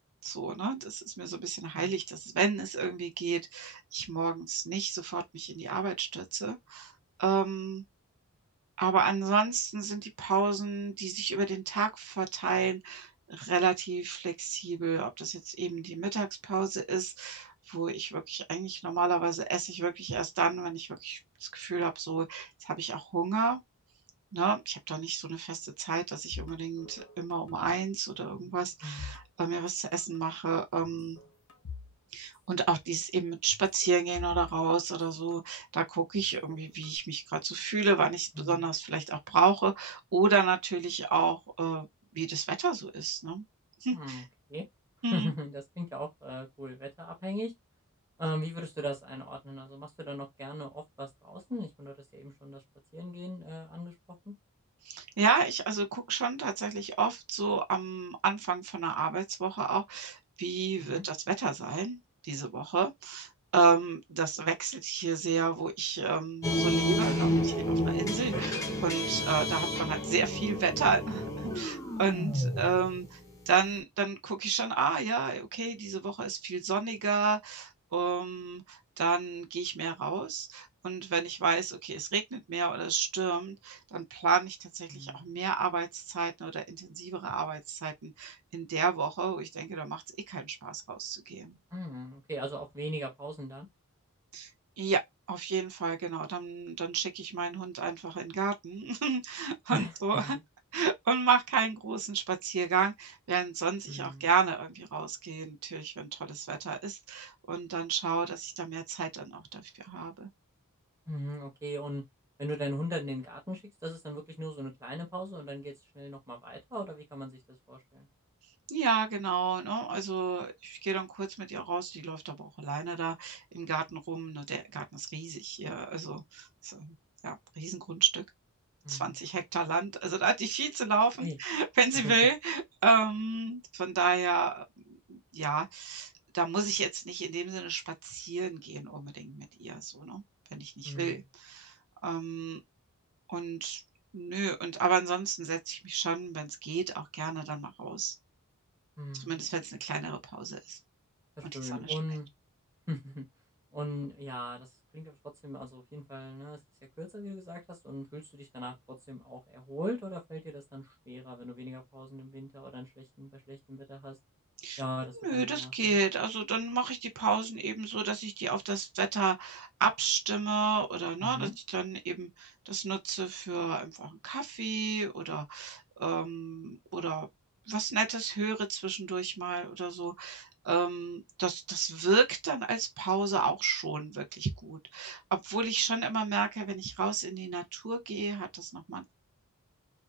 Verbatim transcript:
So, ne? Das ist mir so 'n bisschen heilig, dass, wenn es irgendwie geht, ich morgens nicht sofort mich in die Arbeit stürze. Ähm, aber ansonsten sind die Pausen, die sich über den Tag verteilen, relativ flexibel. Ob das jetzt eben die Mittagspause ist, wo ich wirklich eigentlich normalerweise esse ich wirklich erst dann, wenn ich wirklich das Gefühl habe, so, jetzt habe ich auch Hunger, ne? Ich habe da nicht so 'ne feste Zeit, dass ich unbedingt immer um eins oder irgendwas, Mhm. äh, mir was zu essen mache. Ähm und auch dieses eben mit Spazierengehen oder raus oder so, da gucke ich irgendwie, wie ich mich grad so fühle, wann ich's Mhm. besonders vielleicht auch brauche oder natürlich auch, äh, wie das Wetter so ist, ne? Mhm, okay. Mhm. Das klingt ja auch, äh, cool, wetterabhängig. Ähm, wie würdest du das einordnen? Also, machst du da noch gerne oft was draußen? Ich meine, du hattest ja eben schon das Spazierengehen, äh, angesprochen. Ja, ich also, gucke schon tatsächlich oft so am Anfang von 'ner Arbeitswoche auch, wie Mhm. wird das Wetter sein diese Woche? Ähm, das wechselt hier sehr, wo ich, ähm, so lebe. Da ich lebe auf 'ner Insel und, äh, da hat man halt sehr viel Wetter. Und, ähm, dann dann gucke ich schon, ah ja, okay, diese Woche ist viel sonniger, ähm, dann gehe ich mehr raus. Und wenn ich weiß, okay, es regnet mehr oder es stürmt, dann plane ich tatsächlich auch Mhm. mehr Arbeitszeiten oder intensivere Arbeitszeiten in der Woche, wo ich denke, da macht's eh keinen Spaß, rauszugehen. Mhm, okay, also auch weniger Pausen dann? Ja, auf jeden Fall, genau. Dann dann schicke ich meinen Hund einfach in 'n Garten und so Mhm. und mache keinen großen Spaziergang, während sonst ich auch Mhm. gerne irgendwie rausgehe, natürlich, wenn tolles Wetter ist und dann schaue, dass ich da mehr Zeit dann auch dafür habe. Mhm, okay. Und wenn du deinen Hund dann in den Garten schickst, das ist dann wirklich nur so 'ne kleine Pause und dann geht's schnell noch mal weiter oder wie kann man sich das vorstellen? Ja, genau, ne? Also, ich gehe dann kurz mit ihr raus, die läuft aber auch alleine da im Garten rum, ne? Der Garten ist riesig hier, also, so ja, Riesengrundstück, Mhm. zwanzig Hektar Land. Also, da hat die viel zu laufen, Ui. wenn sie will. Ähm, von daher, ja, da muss ich jetzt nicht in dem Sinne spazieren gehen unbedingt mit ihr so, ne, wenn ich nicht will. Mhm. Ähm, und nö, und aber ansonsten setze ich mich schon, wenn's geht, auch gerne dann mal raus. Mhm, Zumindest wenn's 'ne okay. kleinere Pause ist Ja, und die schön. Sonne scheint. Und und ja, das klingt aber trotzdem also, auf jeden Fall, ne, es ist ja kürzer, wie du gesagt hast. Und fühlst du dich danach trotzdem auch erholt oder fällt dir das dann schwerer, wenn du weniger Pausen im Winter oder in schlechten bei schlechtem Wetter hast? Ja, dass du Nö, dann das danach dann geht. Also, dann mache ich die Pausen eben so, dass ich die auf das Wetter abstimme oder, ne, dass Mhm. ich dann eben das nutze für einfach 'n Kaffee oder, ähm oder was Nettes höre zwischendurch mal oder so. Ähm, das das wirkt dann als Pause auch schon wirklich gut. Obwohl ich schon immer merke, wenn ich raus in die Natur gehe, hat das noch mal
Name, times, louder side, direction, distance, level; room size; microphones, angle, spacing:
voice 1, 0.2-6.9 7.2-7.8 8.8-23.6 24.3-31.2 32.1-41.9 42.1-43.4 43.8-44.2 45.0-45.3 54.8-73.2 73.5-91.6 94.3-94.5 94.8-95.0 95.3-100.4 100.7-110.3 118.7-126.9 127.2-128.2 128.9-134.6 134.9-140.2 140.5-141.7 142.0-142.6 143.3-143.8 144.1-148.1 149.2-150.8 151.6-152.0 164.6-177.3 177.7-189.2, right 5 dB, 80° right, 0.5 m, -31 dB
sound 1, 26.3-27.9 28.1-29.7 30.0-30.2 30.8-31.9 32.2-32.3 33.5-35.6 36.1-37.0, left 5 dB, 70° left, 0.7 m, -46 dB
voice 2, 28.8-29.2 38.4-38.7 43.9-44.2 44.5-44.6 45.1-47.5 48.2-52.6 52.9-54.3 60.8-61.0 69.2-69.4 84.9-85.3 91.7-93.7 99.7-100.3 103.9-104.3 111.1-112.0 112.4-118.1 128.8-129.1 131.2-131.4 132.0-132.1 140.8-141.2 149.0-149.6 151.4-152.3 152.9-153.2 153.7-154.7 154.9-155.2 155.4-156.6 157.0-164.1 164.8-166.0 171.2-171.5, equal, 15° right, 0.9 m, -39 dB
sound 2, 66.4-73.8, left 1 dB, 15° left, 0.6 m, -31 dB
2.6 x 2.3 x 2.2 m
head